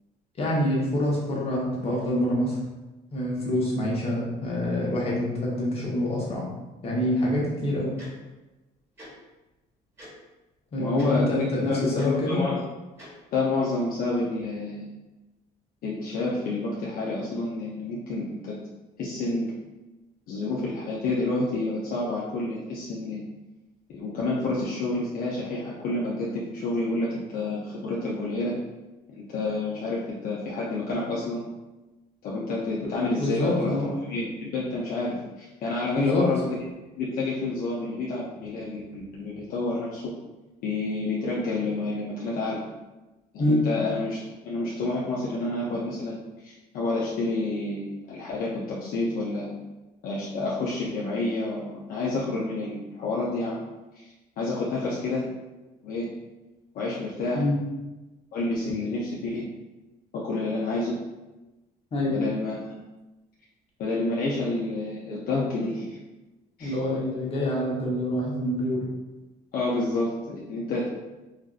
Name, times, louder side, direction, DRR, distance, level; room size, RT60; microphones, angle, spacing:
voice 1, 0.4-2.6 3.1-6.5 6.8-7.9 10.7-12.4 33.2-33.8 36.0-36.3 43.4-43.6 57.3-57.6 61.9-62.2 66.6-68.8, left 1 dB, 35° left, -4 dB, 0.8 m, -26 dB
Tick-tock, 8.0-8.1 9.0-9.1 10.0-10.1 10.9-11.1 12.0-12.1 13.0-13.1, equal, 15° right, 1.3 m, -45 dB
voice 2, 10.8-11.3 11.7-12.6 13.3-14.9 15.8-18.5 19.0-19.5 20.3-23.2 23.9-28.6 29.1-31.4 32.2-33.7 34.1-36.6 36.9-40.1 40.6-42.7 43.3-44.2 44.4-49.5 50.0-53.6 54.4-55.2 55.8-56.1 56.7-57.5 58.3-59.4 60.1-61.0 62.1-62.7 63.8-66.0 66.6-66.8 69.5-70.9, left 2 dB, 60° left, -5 dB, 0.5 m, -29 dB
2.5 x 2.4 x 2.3 m, 1.1 s
cardioid pair, 110°, 17 cm